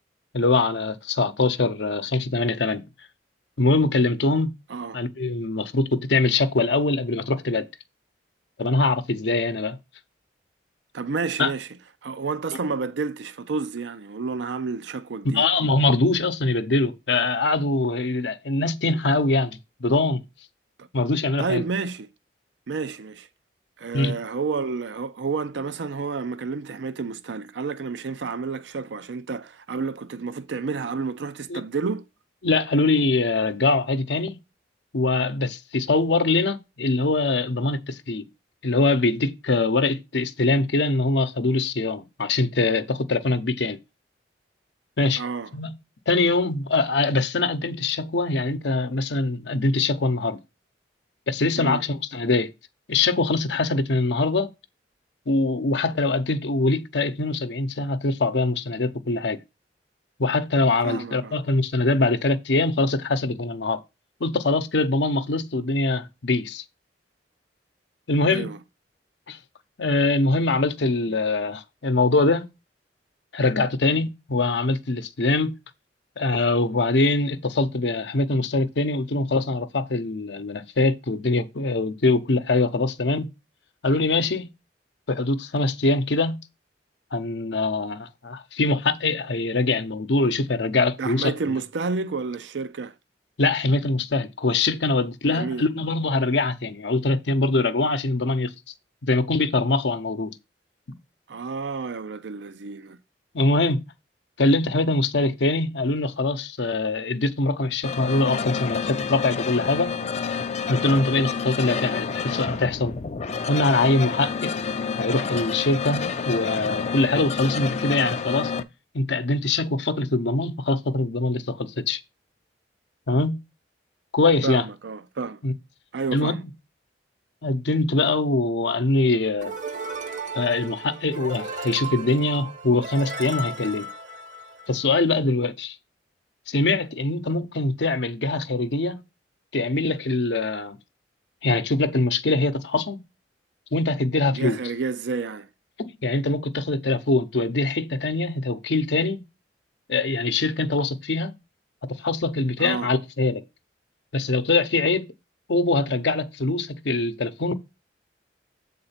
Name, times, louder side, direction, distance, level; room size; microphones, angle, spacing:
voice 1, 0.3-2.8 3.6-4.5 4.9-7.7 8.6-9.8 11.4-11.5 15.3-20.2 20.9-21.6 23.9-24.1 31.5-31.6 32.4-34.4 34.9-38.2 38.6-43.8 45.0-45.2 45.5-45.7 46.1-50.4 51.3-52.5 52.9-54.5 55.3-59.4 60.2-63.8 64.2-66.6 68.1-68.5 69.3-69.4 69.8-72.5 73.3-75.5 76.2-83.3 83.8-84.5 85.1-86.4 87.1-91.3 93.4-98.5 99.1-100.3 103.3-103.8 104.4-110.0 110.7-113.0 113.5-114.5 115.0-118.5 118.9-122.0 123.1-123.4 124.1-124.6 125.4-125.5 126.1-126.4 127.4-129.5 130.3-133.9 134.7-135.8 136.5-139.0 139.5-140.8 141.4-143.0 143.7-144.6 145.8-149.2 149.9-151.3 152.0-153.4 154.1-155.1 155.5-157.5, left 3 dB, 75° left, 0.8 m, -23 dB
voice 2, 4.7-5.0 10.9-11.7 12.0-15.4 21.4-22.1 22.7-23.3 23.8-32.1 45.1-45.5 51.6-51.8 60.8-61.4 68.3-68.6 91.0-92.9 95.3-95.6 101.3-103.0 124.4-125.4 125.9-126.4 144.3-145.5 152.6-152.9, right 4 dB, 80° right, 0.5 m, -30 dB
sound 1, 107.8-118.6, left 5 dB, 40° left, 0.5 m, -29 dB
sound 2, 129.4-134.9, right 3 dB, 45° right, 0.8 m, -35 dB
7.9 x 3.7 x 5.7 m
head